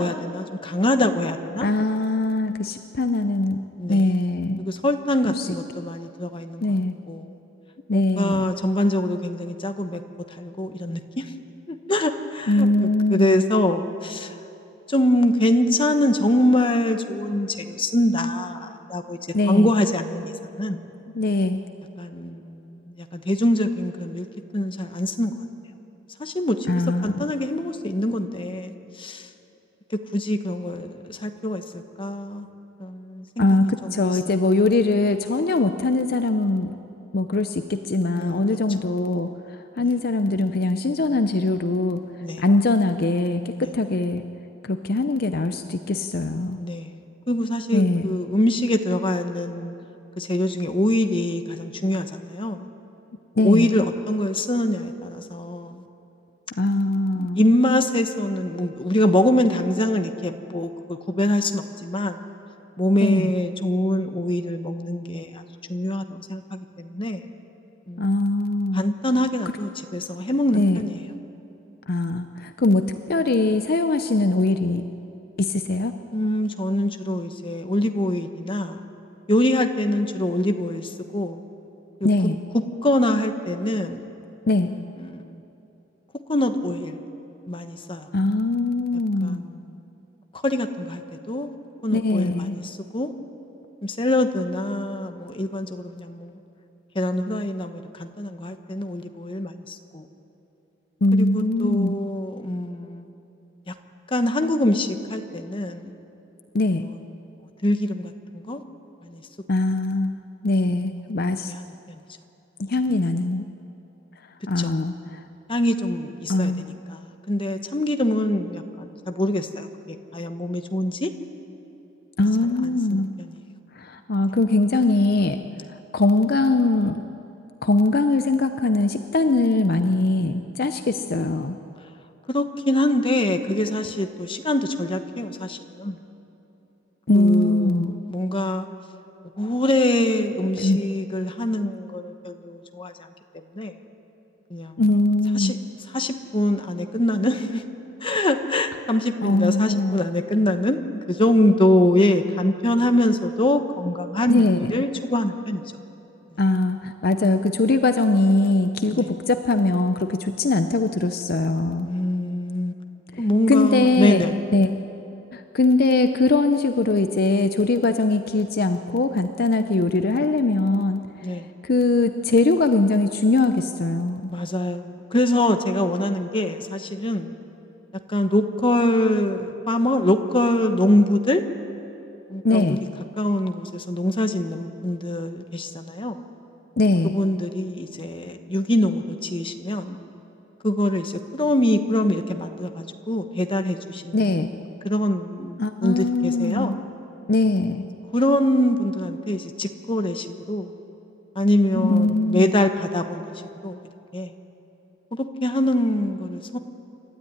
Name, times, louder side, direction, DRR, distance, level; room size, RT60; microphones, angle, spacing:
voice 1, 0.0-1.7 3.8-4.1 4.6-6.6 7.1-7.3 7.9-10.0 10.4-11.2 11.7-14.3 14.9-19.2 19.5-20.8 22.0-24.3 24.5-25.4 26.2-26.6 27.0-29.2 30.1-32.5 32.8-34.2 38.2-38.4 42.2-42.4 43.6-43.7 46.6-47.0 47.3-49.7 50.2-52.7 53.4-55.8 57.1-62.2 62.8-65.4 65.7-67.3 67.9-68.1 68.7-71.0 76.1-78.8 79.3-81.4 82.0-82.3 82.8-84.0 85.0-85.4 86.3-87.0 87.5-88.1 89.2-89.8 90.4-91.5 91.8-93.1 93.8-96.4 96.9-100.1 101.1-103.1 103.7-103.8 104.1-105.9 107.6-108.6 109.0-109.2 111.5-112.0 114.6-114.7 115.5-121.1 122.6-123.3 125.6-125.7 132.3-136.0 137.1-138.6 139.4-142.9 143.5-143.7 144.5-144.8 145.3-145.6 145.9-147.6 148.0-150.8 151.1-155.6 158.9-159.1 161.8-162.7 163.2-164.3 171.2-171.5 174.3-177.3 178.1-181.4 182.3-182.8 183.2-186.2 187.0-190.0 190.6-194.4 194.8-196.7 198.1-200.7 201.3-203.3 203.6-204.3 205.1-206.6, left 1 dB, 30° left, 7 dB, 1.1 m, -24 dB
voice 2, 1.6-3.6 3.9-4.6 5.3-5.5 6.6-7.0 7.9-8.5 12.5-13.4 19.3-19.7 21.2-21.6 26.7-27.2 33.4-36.7 37.1-39.3 39.8-42.0 42.4-44.2 44.6-46.6 47.7-48.1 53.4-53.7 56.5-57.4 63.0-63.3 68.0-68.9 70.5-70.8 71.9-74.9 75.4-75.9 82.0-82.4 84.5-84.7 88.1-89.4 91.9-92.6 101.0-102.0 106.5-106.8 109.5-110.2 110.4-111.5 112.6-113.5 114.5-115.2 116.3-116.7 122.2-123.1 123.8-125.4 125.9-127.0 127.6-131.6 137.1-137.9 140.6-140.8 144.8-145.5 149.2-150.0 154.3-154.6 156.4-161.9 163.1-164.2 164.5-164.7 165.3-171.0 171.6-174.3 182.4-182.8 186.8-187.1 194.1-194.5 195.6-196.8 197.3-197.9 201.7-202.5, left 2 dB, 55° left, 8 dB, 0.6 m, -21 dB
27.5 x 12.5 x 9.6 m, 3.0 s
head